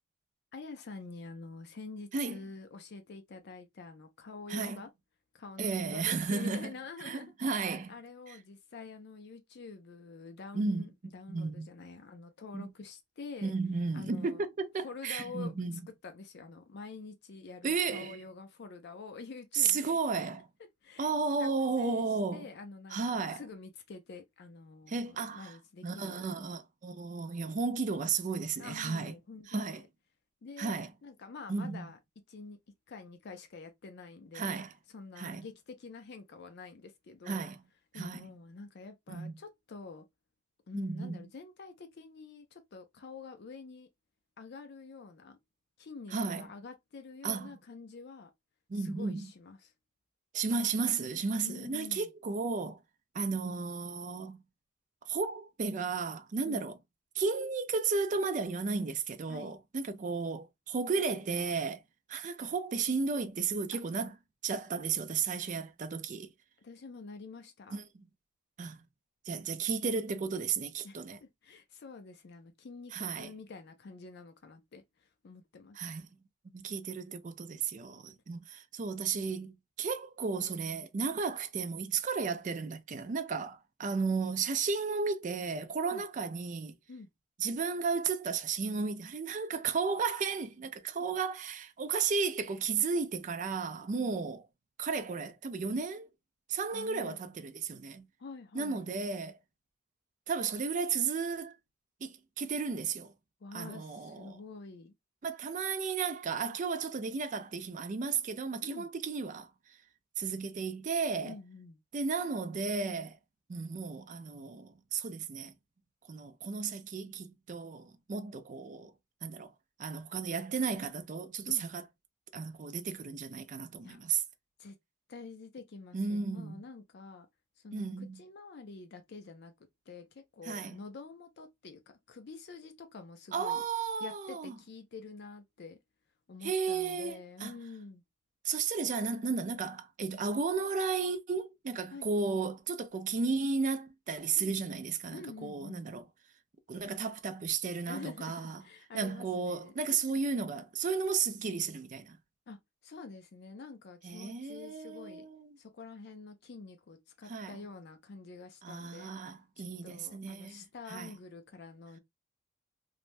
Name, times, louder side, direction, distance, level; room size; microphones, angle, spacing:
voice 1, 0.5-4.9 5.3-7.3 7.9-13.5 13.9-14.5 14.8-20.0 20.8-21.1 21.4-21.5 21.8-26.5 28.6-29.9 30.4-30.8 31.0-32.0 32.3-32.6 32.9-34.5 34.9-37.5 37.9-40.1 40.7-43.9 44.4-45.4 45.8-48.3 48.7-49.7 51.4-52.1 56.4-56.7 59.3-59.5 63.7-63.8 66.6-67.8 70.8-75.8 85.9-86.0 86.9-87.1 90.9-91.0 96.7-97.2 98.2-98.9 103.4-104.9 108.6-108.9 111.2-111.8 121.5-121.7 123.8-124.0 124.6-124.8 125.1-127.3 127.6-127.9 128.1-129.5 129.9-133.6 134.0-135.8 136.3-138.0 141.9-142.1 144.3-144.7 145.1-145.8 147.9-150.0 152.5-155.3 155.6-159.1 159.6-162.0, left 4 dB, 50° left, 0.4 m, -47 dB
voice 2, 4.5-4.8 5.6-6.7 7.0-7.9 8.3-8.4 10.5-10.9 11.3-11.7 12.5-12.7 13.4-15.8 17.6-18.2 19.5-20.5 21.0-22.5 22.9-23.4 24.9-25.6 25.8-29.1 29.5-29.8 30.6-30.9 31.5-31.8 34.3-34.7 35.2-35.5 37.3-37.6 37.9-38.3 39.1-39.3 40.7-41.2 46.1-46.5 47.2-47.6 48.7-49.3 50.3-52.8 53.1-54.4 55.0-56.7 57.2-61.8 62.1-64.1 64.4-66.3 67.7-68.1 68.6-68.8 69.3-71.2 72.9-73.3 75.8-76.0 76.4-86.7 87.4-94.4 94.8-96.1 96.5-98.1 98.5-99.4 100.3-101.6 102.0-103.1 103.5-104.4 105.2-109.5 110.2-111.4 111.9-113.2 113.5-115.5 116.1-118.9 119.2-119.5 119.8-121.8 122.3-124.2 125.9-126.6 127.7-128.2 130.4-130.8 133.3-134.6 136.4-137.5 138.4-146.0 146.7-148.6 148.9-152.2 154.0-155.6 157.3-157.6 158.6-161.1, right 5 dB, 35° right, 0.4 m, -34 dB
3.2 x 2.1 x 2.5 m
head